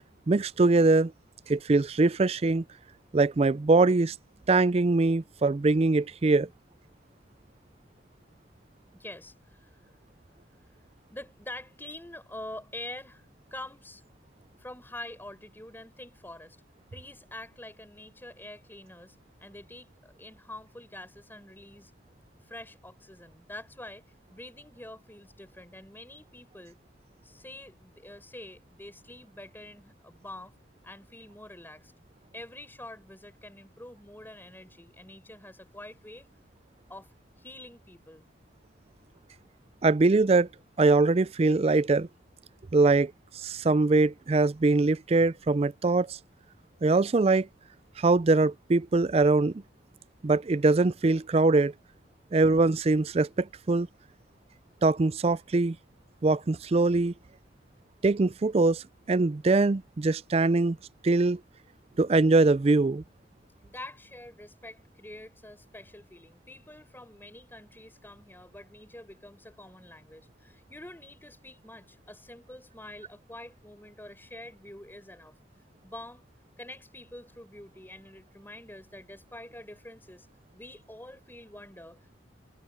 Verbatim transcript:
Mixed together, it feels refreshing, like my body is thanking me for bringing it here. Yes, the, that clean uh, air comes from high altitude and thick forest. Trees act like a nature air cleaners and they take in harmful gases and release fresh oxygen. That's why breathing here feels different and many people say uh, say they sleep better in a bath and feel more relaxed. Every short visit can improve mood and energy and nature has a quiet way of healing people. I believe that I already feel lighter, like some weight has been lifted from my thoughts. I also like how there are people around, but it doesn't feel crowded. Everyone seems respectful, talking softly, walking slowly, taking photos, and then just standing still to enjoy the view. That shared respect creates a special feeling. People from many countries come here, but nature becomes a common language. You don't need to speak much. A simple smile, a quiet moment, or a shared view is enough. Balm connects people through beauty and it reminds us that despite our differences, we all feel wonder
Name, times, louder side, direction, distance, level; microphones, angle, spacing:
voice 1, 0.3-1.1 1.5-2.6 3.1-4.2 4.5-6.5 39.8-40.5 40.8-42.1 42.7-46.2 46.8-47.5 48.0-49.6 50.2-51.7 52.3-53.9 54.8-55.8 56.2-57.1 58.0-60.8 61.0-61.4 62.0-63.0, right 3 dB, 30° right, 0.4 m, -23 dB
voice 2, 8.9-9.8 11.1-13.3 13.5-14.0 14.6-16.6 16.9-21.9 22.4-26.8 27.2-30.5 30.8-31.9 32.3-36.3 36.9-38.2 63.6-75.3 75.8-76.2 76.6-80.3 80.5-82.0, left 1 dB, 10° left, 4.4 m, -46 dB
head